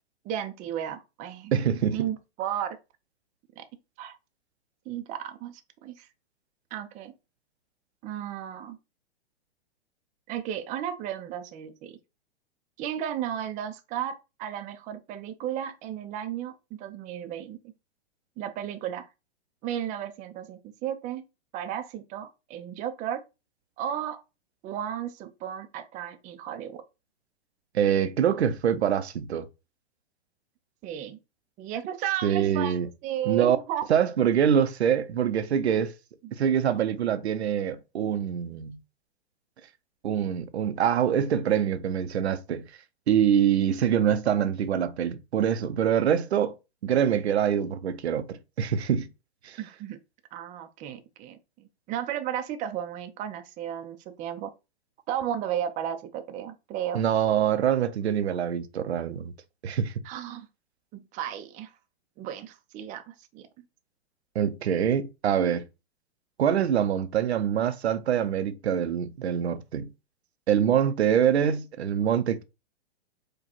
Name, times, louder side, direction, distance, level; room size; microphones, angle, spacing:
voice 1, 0.2-1.5 1.9-2.8 3.6-3.7 4.0-4.2 4.9-6.1 6.7-7.1 8.0-8.8 10.3-12.0 12.8-17.6 18.4-19.1 19.6-21.2 21.5-23.2 23.8-24.2 24.6-26.8 30.8-31.2 31.6-32.8 33.0-33.8 36.2-36.3 49.6-50.0 50.3-54.5 55.1-57.0 60.0-60.5 60.9-61.7 62.2-63.5, right 10 dB, 25° right, 0.5 m, -34 dB
voice 2, 1.5-2.0 27.7-29.5 32.2-32.9 33.3-33.6 33.9-35.9 36.3-38.8 40.0-42.6 43.1-46.6 46.8-49.1 49.4-49.6 56.9-59.3 59.6-59.9 64.3-65.6 66.4-69.9 70.5-72.4, right 9 dB, 80° right, 0.7 m, -25 dB
4.9 x 2.3 x 4.4 m
hypercardioid pair, 120°, 32 cm